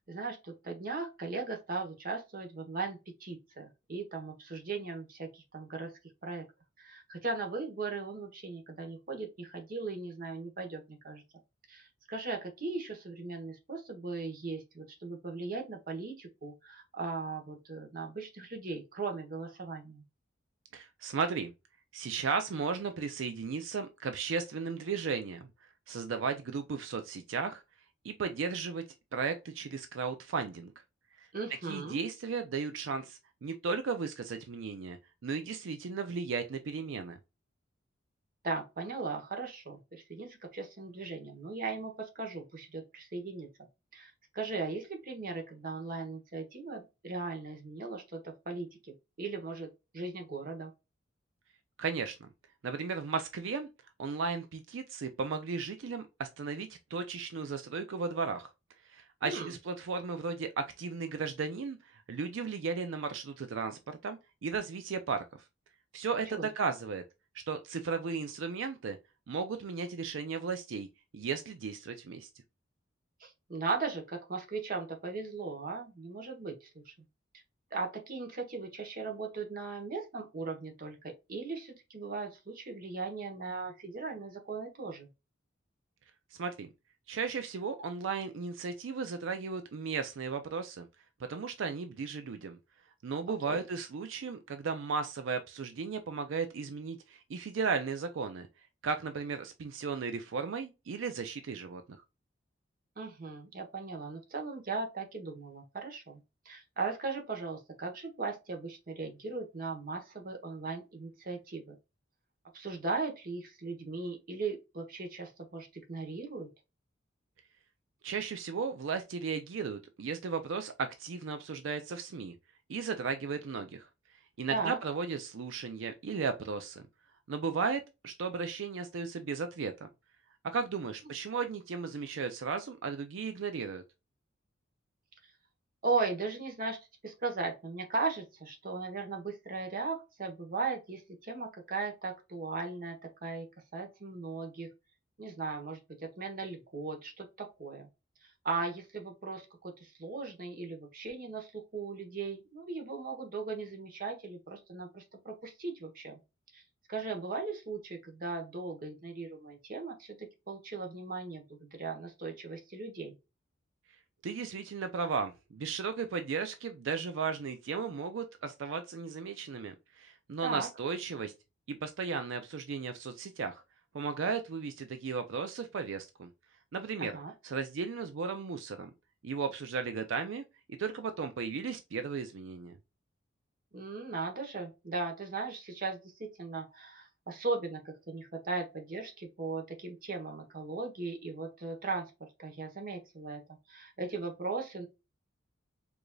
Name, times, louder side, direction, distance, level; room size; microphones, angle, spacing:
voice 1, 0.1-5.9 6.2-6.4 6.8-11.2 11.7-20.0 31.3-32.0 38.4-43.5 43.9-50.7 59.2-59.5 66.3-66.5 73.2-76.9 77.7-85.1 93.3-93.6 103.0-106.2 106.4-111.7 112.5-116.5 124.5-124.8 135.8-136.8 137.0-143.5 143.7-144.7 145.2-147.9 148.4-156.2 156.5-156.6 156.9-163.1 170.4-170.7 177.0-177.3 183.7-193.4 193.7-194.9, right 3 dB, 50° right, 1.0 m, -38 dB
voice 2, 20.7-21.5 21.9-25.5 25.9-27.6 28.0-28.8 29.1-30.7 31.2-31.3 31.6-35.0 35.2-37.2 51.8-52.3 52.6-53.7 54.0-58.5 58.8-65.4 65.9-67.0 67.3-69.0 69.3-70.9 71.1-72.3 86.3-86.7 87.1-90.9 91.2-92.6 93.0-98.5 98.8-102.0 118.0-122.3 122.7-123.9 124.4-126.8 127.3-129.9 130.4-133.8 164.2-171.3 171.7-173.6 173.9-176.3 176.7-177.1 177.4-178.9 179.2-180.4 180.8-182.7, right 5 dB, 85° right, 0.4 m, -35 dB
4.8 x 2.6 x 2.3 m
head